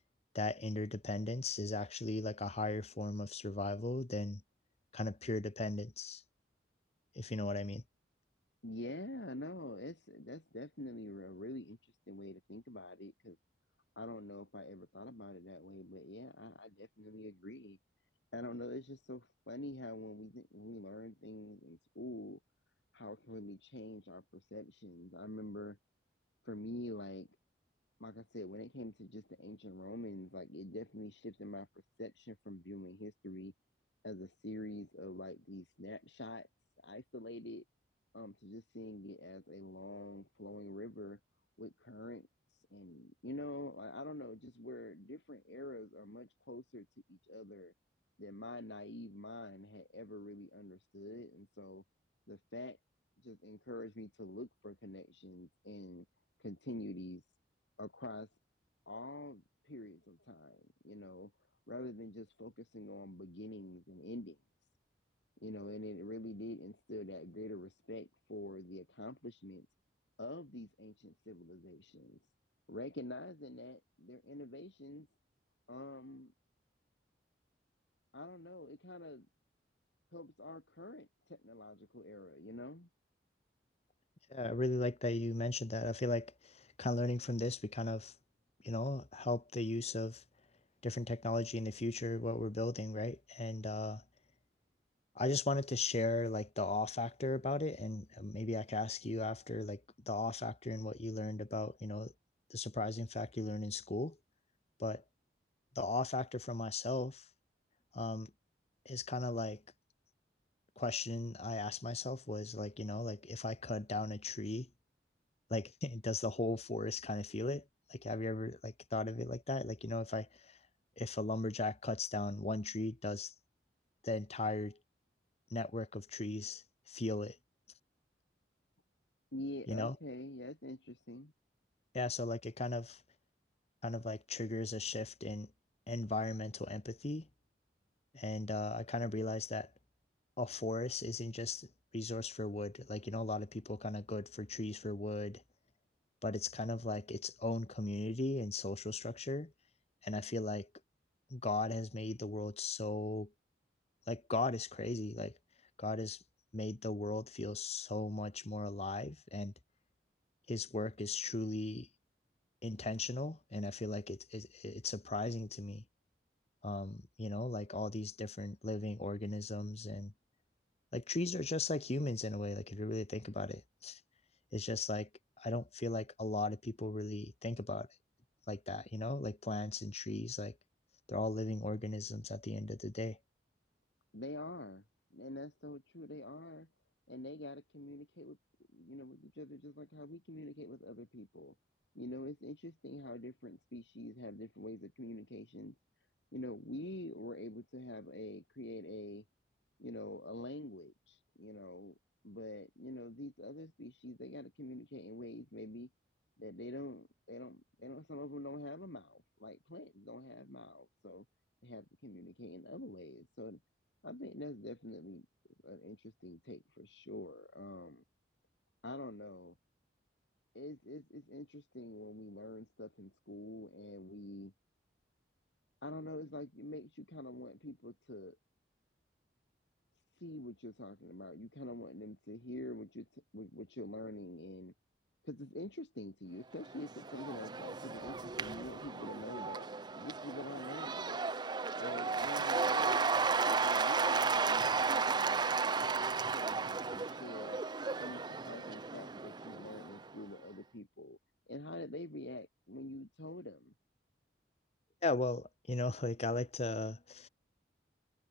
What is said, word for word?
that interdependence is actually like a higher form of survival than kind of pure dependence, if you know what I mean. Yeah, no, it's that's definitely a really interesting way to think about it because I don't know if I ever thought about it that way, but yeah, I, I definitely agree. I don't know, it's just so funny how when we think when we learn things in school, how it can really change our perceptions. I remember for me, like like I said, when it came to just the ancient Romans, like it definitely shifted my perception from viewing history as a series of like these snapshots, isolated, um, to just seeing it as a long flowing river with currents and you know, like, I don't know, just where different eras are much closer to each other than my naive mind had ever really understood. And so the fact just encouraged me to look for connections and continuities across all periods of time, you know, rather than just focusing on beginnings and endings, you know, and it really did instill that greater respect for the accomplishments of these ancient civilizations, recognizing that their innovations, um, I don't know, it kind of helps our current technological era, you know? Yeah, I really like that you mentioned that. I feel like kind of learning from this, we kind of, you know, help the use of different technology in the future, what we're building, right? And uh, I just wanted to share like the awe factor about it, and uh, maybe I could ask you after like the awe factor and what you learned about, you know, the surprising fact you learned in school. But the awe factor for myself um, is kind of like question I asked myself was like, you know, like if I cut down a tree, like does the whole forest kind of feel it? Like have you ever like thought of it like that? Like, you know, if I if a lumberjack cuts down one tree, does the entire network of trees feel it, Yeah, you know? okay, that's interesting. Yeah, so like it kind of kind of like triggers a shift in environmental empathy. And uh, I kind of realized that a forest isn't just resource for wood. Like, you know, a lot of people kind of good for trees for wood, but it's kind of like its own community and social structure. And I feel like God has made the world so like God is crazy. Like God has made the world feel so much more alive, and his work is truly intentional. And I feel like it's it's, it's surprising to me. Um, you know, like all these different living organisms, and like trees are just like humans in a way, like if you really think about it. It's just like I don't feel like a lot of people really think about it like that, you know, like plants and trees, like they're all living organisms at the end of the day. They are, and that's so true. They are, and they gotta communicate with you know with each other just like how we communicate with other people. You know, it's interesting how different species have different ways of communication. You know, we were able to have a create a you know a language. You know, but you know these other species they gotta communicate in ways maybe that they don't they don't they don't some of them don't have a mouth like plants don't have mouths so they have to communicate in other ways so I think that's definitely an interesting take for sure. Um, I don't know. It's, it's it's interesting when we learn stuff in school and we I don't know, it's like it makes you kind of want people to see what you're talking about. You kind of want them to hear what you're t- what what you're learning and because it's interesting to you, especially if it's something like that. Because it's interesting. You want people to know that this is what I'm learning. And I don't know, I think it's interesting when we can have these conversations and you can share some of the interesting facts that you learned in school with other people. And how did they react when you told them? Yeah, well, you know, like I like to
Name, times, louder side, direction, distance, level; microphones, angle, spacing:
voice 1, 0.3-4.4 4.9-6.2 7.1-7.8 84.3-88.1 88.6-90.2 90.8-94.0 95.1-99.8 100.1-102.1 102.5-104.2 104.8-105.0 105.7-107.3 107.9-108.3 108.8-109.6 110.8-114.7 115.5-120.6 121.0-123.3 124.0-124.8 125.5-127.4 129.7-130.0 131.9-133.0 133.8-135.5 135.9-137.3 138.1-139.7 140.4-141.7 141.9-145.4 146.2-149.5 150.0-150.7 151.3-153.3 154.1-155.4 155.8-156.2 156.5-159.5 160.5-161.9 162.6-165.8 166.6-170.1 170.9-174.0 174.5-175.1 175.4-177.9 178.5-180.6 181.1-183.2 255.0-257.3, left 2 dB, 35° left, 1.0 m, -37 dB
voice 2, 8.6-11.8 12.1-13.4 14.0-17.8 18.3-22.4 22.9-25.8 26.4-27.3 28.0-31.7 32.0-33.5 34.0-36.5 36.8-37.6 38.1-41.2 41.6-42.3 42.7-47.7 48.2-51.8 52.3-52.8 53.2-56.1 56.4-57.2 57.8-58.3 58.9-61.3 61.7-64.4 65.4-69.7 70.2-72.2 72.7-75.1 75.7-76.3 78.1-79.3 80.1-82.9 129.3-131.3 184.1-184.8 185.1-186.7 187.1-188.4 188.7-191.5 191.9-195.7 196.3-199.2 199.8-202.0 202.2-205.9 206.4-211.2 211.6-213.6 214.0-215.3 215.6-218.0 218.8-219.5 220.5-224.5 225.8-228.4 230.2-234.7 235.2-239.7 239.9-241.3 241.8-243.1 243.4-245.3 245.7-247.6 248.0-251.2 251.5-253.7, left 1 dB, 85° left, 4.4 m, -46 dB
Cheering / Applause / Crowd, 236.7-250.1, right 4 dB, 25° right, 0.5 m, -34 dB
head